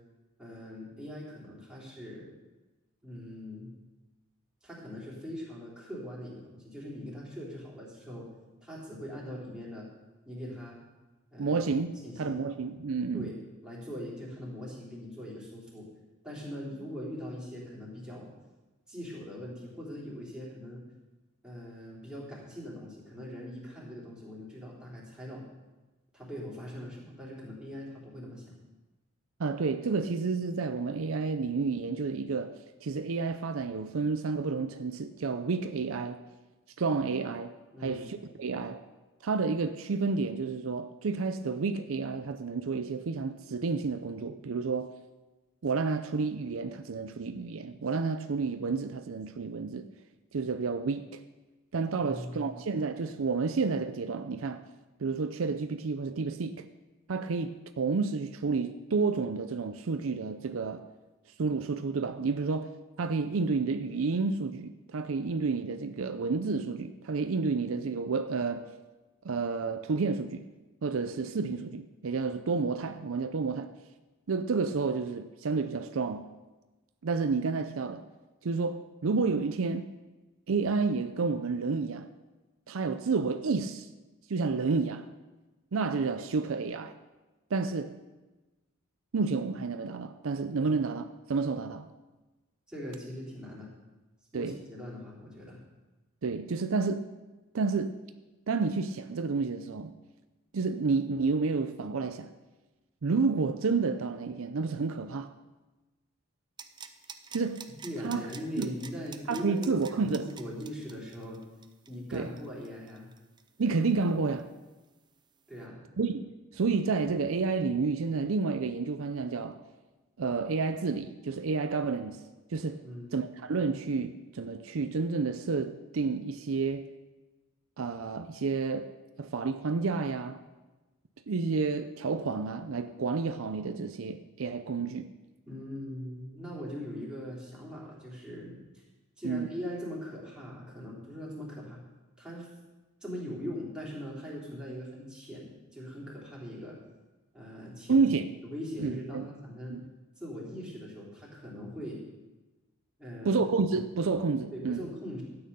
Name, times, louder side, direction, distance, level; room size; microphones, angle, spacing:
voice 1, 0.4-2.3 3.0-3.7 4.6-8.3 8.6-9.9 10.2-10.8 11.3-11.6 12.0-12.4 13.1-15.9 16.2-18.3 18.9-20.8 21.4-25.4 26.1-28.5 37.7-38.0 52.0-52.5 92.7-93.7 94.3-95.6 107.8-111.4 111.9-113.1 115.5-115.8 122.8-123.1 135.4-138.8 139.2-141.8 142.2-142.5 143.0-146.8 147.3-148.1 148.4-149.8 150.2-152.0 153.0-153.4 154.5-155.2, equal, 5° right, 3.3 m, -41 dB
voice 2, 11.4-11.9 12.2-13.3 29.4-36.2 36.8-37.6 37.8-38.8 39.2-45.0 45.6-49.9 50.3-51.2 51.7-54.6 55.0-56.7 57.1-60.9 61.4-68.7 69.2-70.4 70.8-73.7 74.3-76.3 77.0-78.1 78.4-79.9 80.5-82.1 82.7-83.9 84.3-85.1 85.7-86.9 87.5-88.0 89.1-91.9 94.3-94.6 96.2-97.1 97.5-98.0 98.5-99.9 100.5-102.3 103.0-105.3 107.3-107.7 108.0-108.2 108.6-108.7 109.3-110.3 112.1-112.3 113.6-114.5 116.0-119.6 120.2-122.2 122.5-122.8 123.1-126.9 127.8-130.4 131.3-135.1 139.2-139.5 147.9-148.3 148.8-149.3 149.7-149.8 153.2-154.8, right 4 dB, 65° right, 0.5 m, -30 dB
sound 1, 106.6-114.1 114.4-114.5, right 6 dB, 20° right, 0.6 m, -47 dB
12.5 x 8.8 x 5.5 m
head